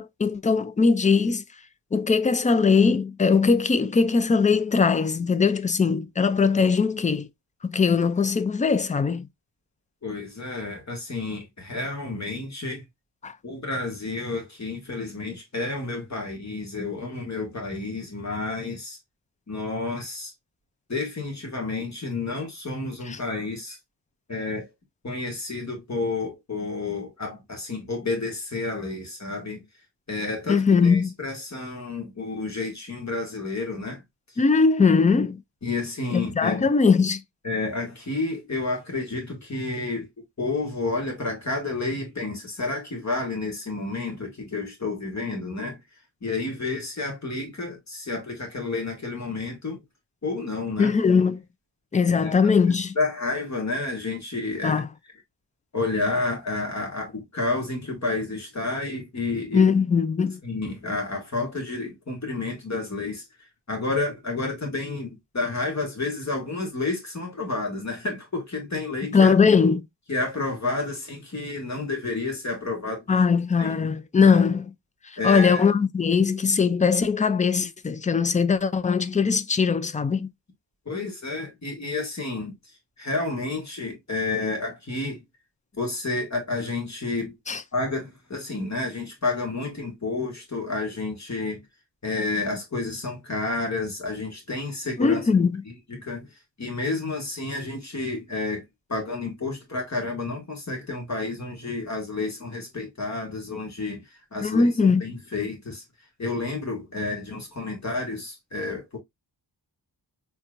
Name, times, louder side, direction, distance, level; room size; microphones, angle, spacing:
voice 1, 0.0-1.4 1.9-7.3 7.6-9.3 13.2-13.3 23.1-23.2 30.5-31.1 34.4-35.4 36.1-37.2 50.8-51.4 51.9-53.0 54.6-54.9 59.5-60.4 69.1-69.9 73.1-74.7 75.1-80.3 87.5-87.6 95.0-95.6 104.4-105.0, left 5 dB, 20° left, 0.3 m, -20 dB
voice 2, 10.0-12.8 13.4-19.0 19.5-20.3 20.9-23.8 24.3-24.7 25.0-29.6 30.1-34.0 35.6-36.7 37.4-40.1 40.4-45.8 46.2-49.8 50.2-50.9 52.1-54.8 55.7-59.7 60.4-63.2 63.7-69.3 70.1-73.2 73.6-73.9 74.2-74.4 75.2-75.6 80.9-82.5 83.0-85.2 85.7-87.4 87.7-91.6 92.0-95.2 95.7-96.3 96.6-98.6 98.9-105.8 106.2-109.0, left 3 dB, 40° left, 2.0 m, -30 dB
4.4 x 3.4 x 2.4 m
wide cardioid pair, 130°, 43 cm